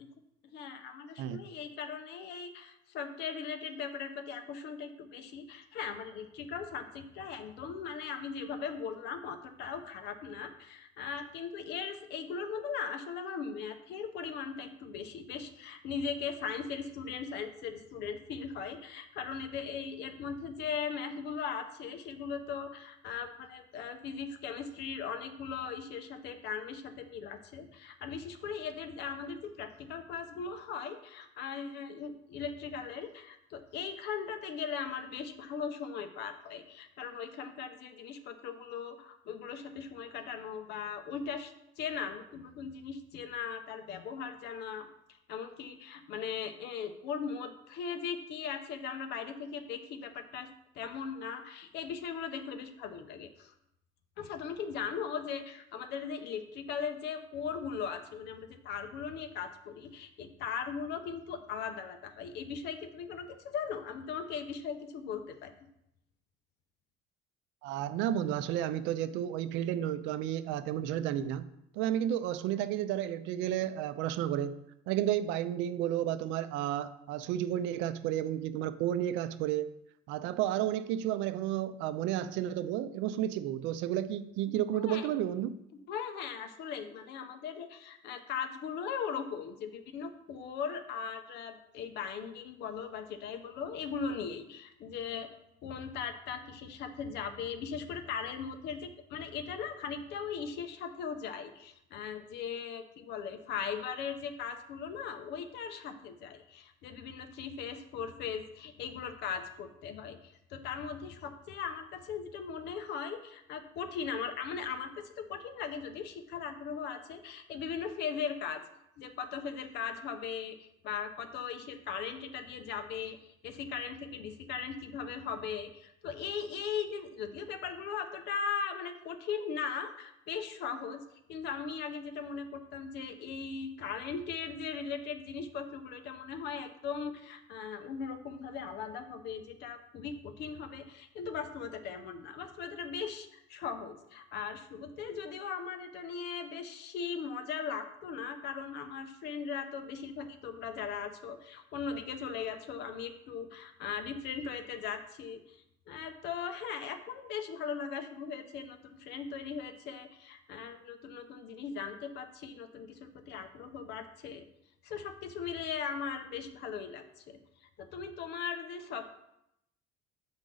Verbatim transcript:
হ্যাঁ, আমাদের হুম। সময় এই কারণেই এই সফটওয়্যার রিলেটেড ব্যাপারের প্রতি আকর্ষণটা একটু বেশি। হ্যাঁ, আমার ইলেকট্রিক্যাল সাবজেক্টটা একদম মানে আমি যেভাবে বললাম অতটাও খারাপ না। আহ, কিন্তু এর এইগুলোর মধ্যে না আসলে আমার ম্যাথের পরিমাণটা একটু বেশি, বেশ নিজেকে সায়েন্সের স্টুডেন্ট সায়েন্সের স্টুডেন্ট ফিল হয়। কারণ এদের এই এর মধ্যে যে ম্যাথগুলো আছে সেগুলো তো আহ, মানে ফিজিক্স কেমিস্ট্রির অনেকগুলো ইসের সাথে টার্মের সাথে মিল আছে। আর বিশেষ করে এদের যে- আমাদের যে প্র্যাকটিক্যাল ক্লাসগুলো হয় ইলেকট্রিক্যালের, তো এইখানটাতে গেলে আমার বেশ ভালো সময় পার হয়। কারণ ওইখানকার যে জিনিসপত্রগুলো, ওইগুলোর সাথে সময় কাটানো বা ওইটা চেনা, নতুন নতুন জিনিস চেনা, তার ব্যবহার জানা, এমনকি মানে এ, ওর মধ্যে যে কি আছে যে আমরা বাইরে থেকে দেখি ব্যাপারটা তেমন না, এই বিষয়গুলো দেখলে বেশ ভালোই লাগে। আচ্ছা, তুমি কি জানো যে আমাদের যে ইলেকট্রিক্যালের যে কোর গুলো আছে, মানে আমরা যে তারগুলো নিয়ে কাজ করি, এই তারগুলো কিন্তু আলাদা আলাদা হয়। এই বিষয়ে কি তুমি কোনো কিছু জানো? আমি তোমাকে এই বিষয়ে কিছু বলতে পারি। আহ না বন্ধু, আসলে আমি তো যেহেতু ওই ফিল্ডে নই, তো আমি আহ, তেমন বিষয়টা জানি না। তবে আমি কিন্তু আহ, শুনে থাকি যে যারা ইলেকট্রিক্যালে পড়াশোনা করে, তারা কিন্তু এই বাইন্ডিং বলো বা তোমার সুইচ বোর্ড নিয়ে কাজ করে এবং কি তোমার কোর নিয়ে কাজ করে। আর তারপর আরো অনেক কিছু আমার এখনো আহ, মনে আসছে না, তবুও এরকম শুনেছি বহু। তো সেগুলা কি কি কিরকম একটু বলতে হ্যাঁ, পারবে বন্ধু? হ্যাঁ, হ্যাঁ, আসলেই মানে আমাদের আহ, কাজগুলোই ওরকম যে বিভিন্ন কোর আর আহ, এই বাইন্ডিং বলো বা যেটাই বলো এগুলো নিয়েই, যে কোন তারটা কিসের সাথে যাবে, বিশেষ করে তারের মধ্যে যে মানে এটা না খানিকটা ওই ইসের সাথেও যায়, আহ, যে কি বলে ফাইবারের যে কাজগুলো না ওইটার সাথে যায়, যে বিভিন্ন থ্রি ফেজ ফোর ফেজ এইগুলোর কাজ করতে হয়। তো তার মধ্যে সবচেয়ে আমার কাছে যেটা মনে হয় আহ, কঠিন, আমার আ- মানে আমার কাছে তো কঠিন লাগে, যদিও শিক্ষার আগ্রহ আছে, এই বিভিন্ন ফেজের কাজ, যে কত ফেজের কাজ হবে বা কত ইসের কারেন্ট এটা দিয়ে যাবে, এসি কারেন্ট থেকে ডিসি কারেন্ট কিভাবে হবে। তো এই এই যে যদিও ব্যাপারগুলো অতটা মানে কঠিন না, বেশ সহজ, কিন্তু আমি আগে যেটা মনে করতাম যে এই কারেন্টের যে রিলেটেড জিনিসপত্রগুলো এটা মনে হয় একদম আহ অন্যরকম ভাবে আলাদা হবে, যেটা খুবই কঠিন হবে। কিন্তু বাস্তবতাটা এমন না, বাস্তবতাটা বেশ সহজ। আর শুরুতে যদিও আমার এটা নিয়ে বেশি মজা লাগতো না, কারণ আমার ফ্রেন্ডরা তো বেশিরভাগই তোমরা যারা আছো অন্যদিকে চলে গেছো, আমি একটু ডিফারেন্ট ওয়েতে যাচ্ছি। আহ, তো হ্যাঁ, এখন বেশ ভালো লাগা শুরু হয়েছে, নতুন ফ্রেন্ড তৈরি হয়েছে, আর নতুন নতুন জিনিস জানতে পাচ্ছি, নতুন কিছুর প্রতি আগ্রহ বাড়ছে। তো সবকিছু মিলিয়ে আমার বেশ ভালোই লাগছে। তো তুমি তোমার যে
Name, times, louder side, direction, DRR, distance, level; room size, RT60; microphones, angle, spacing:
voice 1, 0.5-44.9 45.3-50.5 50.7-53.5 54.2-65.5 84.7-85.1 85.9-95.3 95.6-118.6 119.0-131.0 131.3-164.4 164.8-167.4 167.8-169.1, left 6 dB, 60° left, 7 dB, 0.8 m, -39 dB
voice 2, 67.6-71.5 71.8-74.6 74.9-79.7 80.1-85.6, right 11 dB, 80° right, 13 dB, 0.5 m, -32 dB
7.4 x 5.2 x 3.9 m, 0.81 s
cardioid pair, 140°, 19 cm